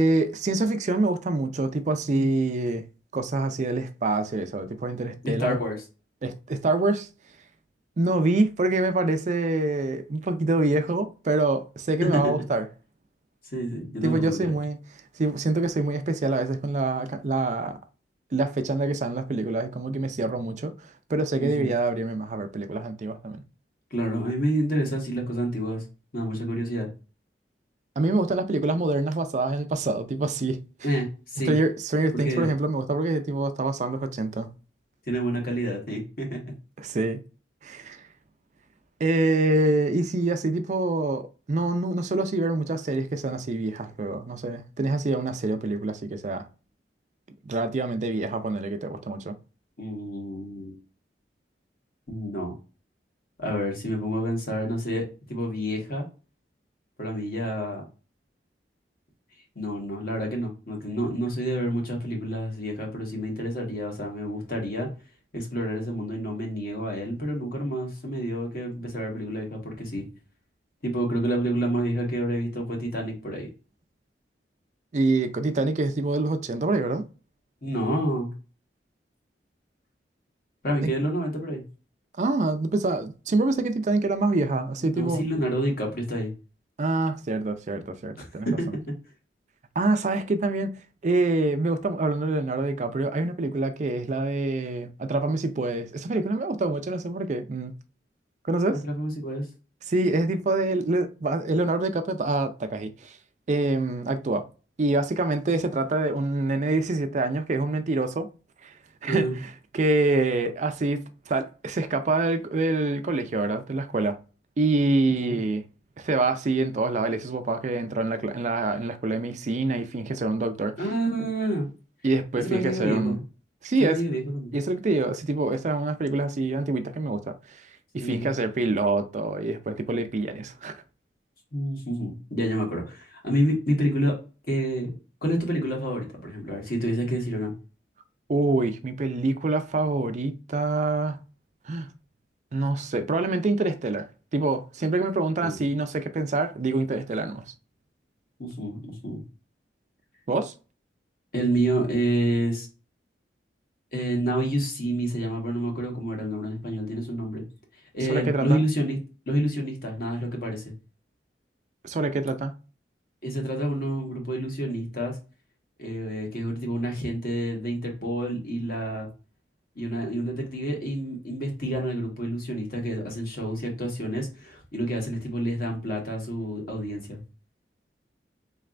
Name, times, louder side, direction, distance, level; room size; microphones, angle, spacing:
voice 1, 0.0-2.8 3.1-5.6 6.2-7.1 8.0-12.7 14.0-14.8 15.1-17.8 18.3-23.4 28.0-30.6 31.5-34.5 36.8-37.2 37.6-38.1 39.0-46.5 47.5-49.3 74.9-77.0 80.8-80.9 82.2-85.2 86.8-88.5 89.8-90.8 91.0-97.7 98.5-98.8 99.9-103.2 103.5-104.5 104.8-108.3 108.6-108.7 109.0-111.0 111.3-114.2 114.6-115.6 116.0-120.7 122.0-123.2 123.6-124.0 124.5-130.8 138.3-141.2 141.6-141.9 142.5-144.1 144.3-147.4 150.3-150.5 158.1-158.6 161.8-162.5, right 2 dB, 40° right, 0.4 m, -26 dB
voice 2, 5.2-5.8 12.0-12.3 13.5-14.5 21.4-21.7 23.9-25.8 26.1-26.9 30.8-31.5 32.1-32.5 35.1-36.5 49.8-50.8 52.1-52.5 53.4-56.0 57.0-57.8 59.5-64.9 65.3-70.0 70.8-73.5 77.6-78.3 80.6-81.6 84.8-86.3 88.2-88.8 98.8-99.5 109.1-109.4 115.1-115.4 120.8-121.7 122.4-123.2 123.8-124.5 128.0-128.3 131.5-134.1 134.5-134.9 135.2-137.5 145.4-145.6 148.4-149.2 151.3-152.7 153.9-157.4 157.9-159.0 159.3-160.7 163.2-165.2 165.8-169.1 169.7-177.2, right 1 dB, 55° left, 1.4 m, -28 dB
3.9 x 3.3 x 2.4 m
head